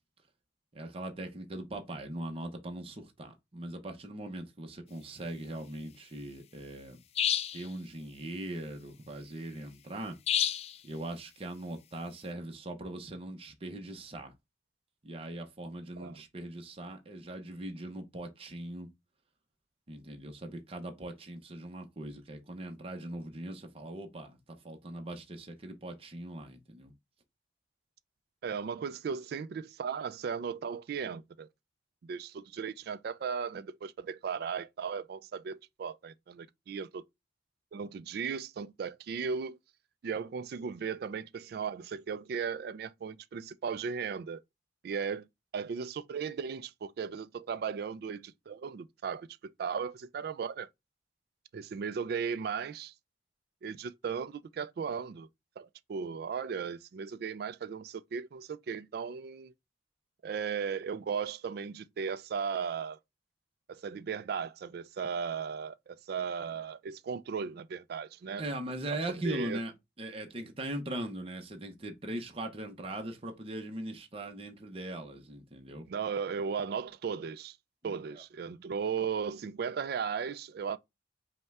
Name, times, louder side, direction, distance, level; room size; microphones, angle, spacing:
voice 1, 0.7-7.0 7.5-10.2 10.8-14.3 15.0-18.9 19.9-26.9 68.4-75.9 77.8-78.2, right 1 dB, 30° right, 0.7 m, -40 dB
sound 1, 7.1-7.7 10.3-10.8, left 9 dB, 35° left, 0.3 m, -29 dB
voice 2, 28.4-31.5 32.0-37.0 37.7-39.6 40.0-44.4 44.8-45.3 45.5-50.7 51.5-52.9 53.6-55.3 55.6-59.5 60.2-63.0 63.7-68.4 69.2-69.6 75.9-77.6 77.8-80.8, right 6 dB, 55° right, 0.3 m, -36 dB
5.4 x 2.2 x 3.4 m
head